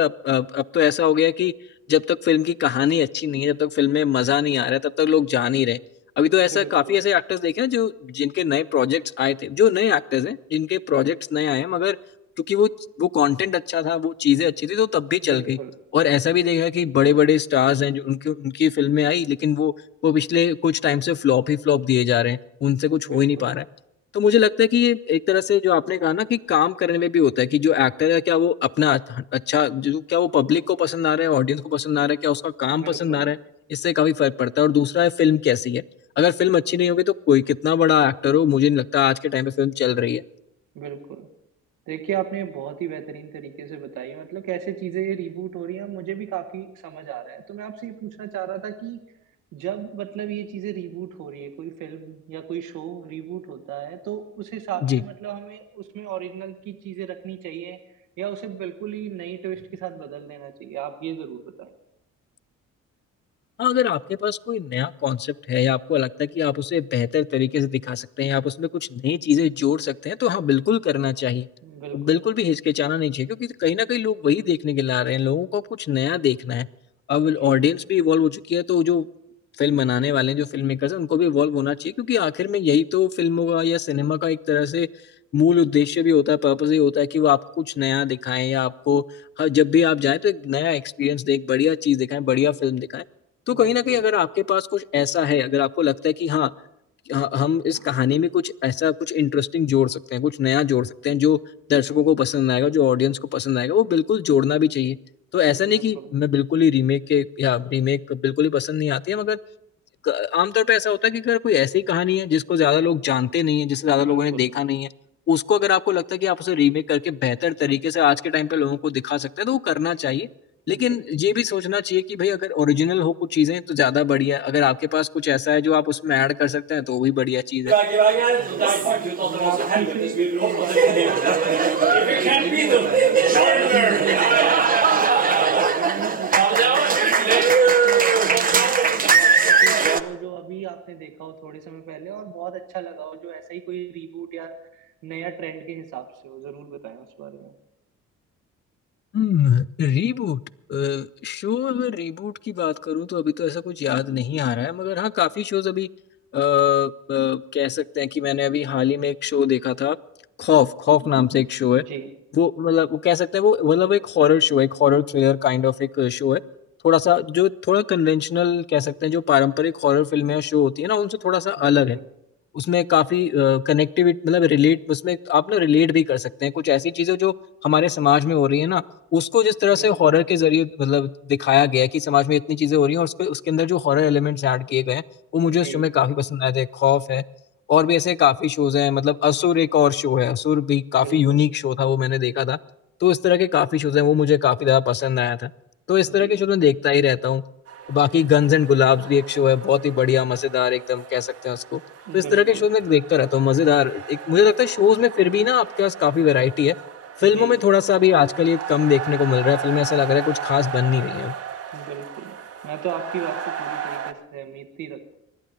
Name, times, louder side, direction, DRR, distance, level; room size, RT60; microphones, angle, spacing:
voice 1, 0.0-1.5 1.9-5.8 6.2-12.0 12.4-12.7 13.0-15.6 15.9-19.7 20.0-23.6 24.1-33.4 33.7-35.8 36.2-40.2 54.8-55.0 63.6-71.5 71.9-76.7 77.1-79.1 79.6-84.9 85.3-89.0 89.4-93.0 93.5-96.5 97.1-101.4 101.7-105.0 105.3-109.4 110.0-114.9 115.3-120.3 120.7-127.7 149.1-150.4 150.7-155.9 156.3-160.0 160.4-161.8 162.4-166.4 166.8-172.0 172.5-177.3 177.6-178.8 179.1-185.0 185.3-187.2 187.7-192.6 193.0-195.5 195.9-197.4 197.9-201.8 202.1-206.8 207.2-211.3, left 10 dB, 35° left, 21 dB, 0.4 m, -20 dB
voice 2, 6.4-7.0 15.2-15.7 23.0-23.5 32.7-33.3 40.7-41.3 41.9-49.0 49.5-57.8 58.2-61.7 71.6-72.2 77.3-77.6 93.5-94.0 97.7-97.9 105.5-106.1 114.0-114.5 120.7-120.9 128.4-138.7 139.1-147.5 161.7-162.1 171.6-172.0 179.7-180.2 185.4-185.8 190.9-191.4 196.1-196.3 202.1-202.7 207.2-207.6 211.7-212.4 212.6-215.1, right 10 dB, 90° right, 6 dB, 1.2 m, -34 dB
sound 1, 127.7-140.0, right 5 dB, 30° right, 0.9 m, -18 dB
sound 2, 197.7-214.1, right 8 dB, 50° right, 1.2 m, -34 dB
25.0 x 11.5 x 3.9 m, 0.85 s
cardioid pair, 90°, 30 cm